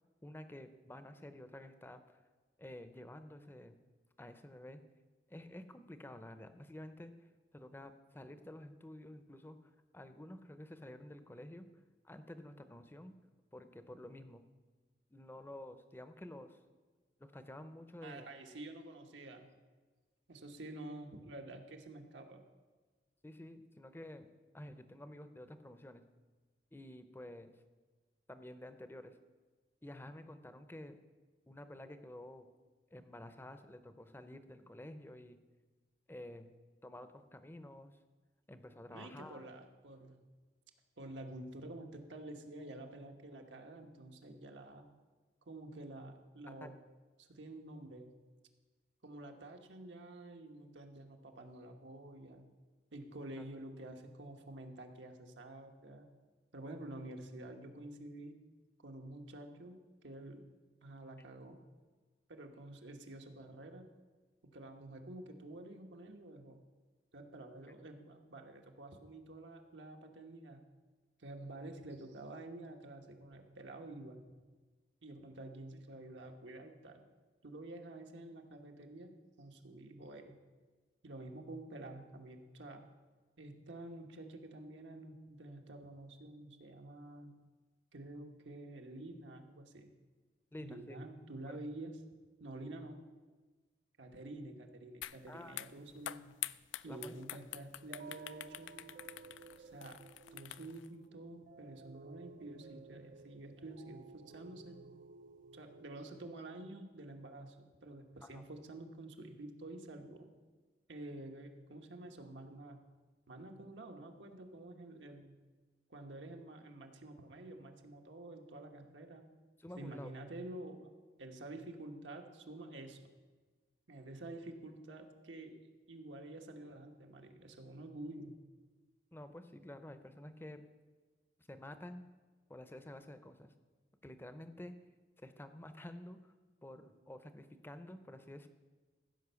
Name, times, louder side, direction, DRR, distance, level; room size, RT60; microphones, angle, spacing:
voice 1, 0.2-2.2 2.6-3.8 4.2-4.8 5.3-7.1 7.5-9.6 9.9-11.7 12.0-13.1 13.5-14.4 15.1-16.6 17.2-18.3 23.2-24.3 24.5-26.0 26.7-27.5 28.3-29.2 29.8-31.0 31.5-32.5 32.9-35.4 36.1-36.5 36.8-38.0 38.5-39.5 46.5-46.7 53.4-53.5 90.5-91.0 91.5-91.6 95.3-95.6 96.9-97.1 108.3-108.4 119.6-120.1 129.1-130.6 131.5-132.1 132.5-133.5 134.0-134.7 135.2-136.3 136.6-138.5, left 1 dB, 10° left, 10 dB, 0.6 m, -50 dB
voice 2, 18.0-19.5 20.3-22.4 38.9-40.2 41.0-44.9 45.5-46.7 47.2-48.1 49.0-52.5 52.9-56.1 56.5-58.4 58.8-59.8 60.0-60.5 60.8-61.6 62.3-63.9 64.5-66.6 67.1-70.6 71.2-74.2 75.0-77.0 77.4-79.1 79.4-80.3 81.0-82.9 83.4-87.4 87.9-89.9 90.6-92.0 92.4-93.0 94.0-96.3 96.8-98.7 99.6-100.0 100.3-104.8 105.5-110.3 110.9-112.8 113.3-115.3 115.9-119.2 119.8-120.9 121.2-123.0 123.9-128.4, right 2 dB, 85° right, 4 dB, 1.2 m, -49 dB
sound 1, 95.0-95.2 95.5-100.9, left 14 dB, 85° left, 0.3 m, -45 dB
sound 2, 97.9-106.3, right 4 dB, 45° right, 0.4 m, -55 dB
14.5 x 5.4 x 6.9 m, 1.3 s
head